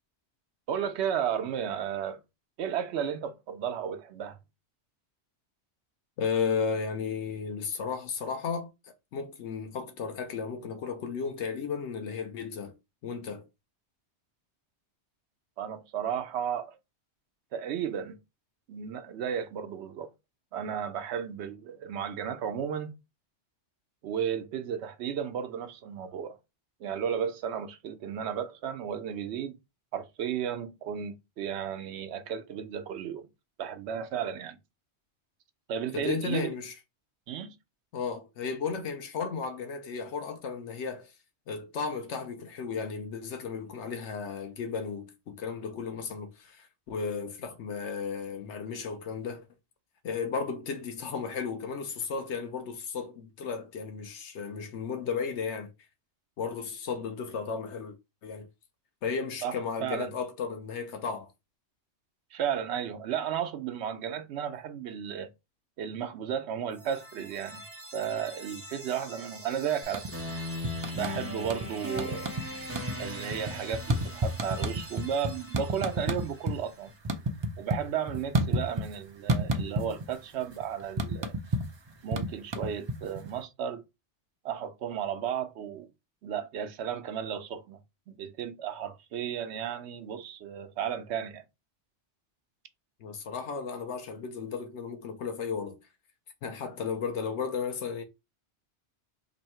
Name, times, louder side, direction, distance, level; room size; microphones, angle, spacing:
voice 1, 0.7-2.2 2.6-4.4 15.6-16.8 17.5-18.2 18.7-20.1 20.5-22.9 24.0-26.4 26.8-29.6 29.9-33.3 33.6-34.6 35.7-36.5 37.3-37.5 59.4-60.1 62.3-65.3 65.8-67.6 67.9-70.1 70.9-72.3 73.0-76.9 77.6-81.3 82.0-83.8 84.4-85.9 86.2-87.8 88.1-91.4, right 8 dB, 75° right, 0.8 m, -34 dB
voice 2, 6.2-12.7 13.0-13.5 35.9-36.7 37.9-41.2 41.5-49.5 50.0-55.7 56.4-58.0 58.2-58.5 59.0-61.3 93.0-95.8 96.4-98.0, left 5 dB, 80° left, 0.9 m, -34 dB
sound 1, 66.7-76.6, equal, 15° right, 0.7 m, -40 dB
sound 2, 69.8-70.3 70.6-71.7 71.9-72.4 72.7-76.6 76.9-79.0 79.3-80.1 80.4-83.3, right 1 dB, 45° right, 0.3 m, -30 dB
3.0 x 2.7 x 4.3 m
omnidirectional pair, 1.2 m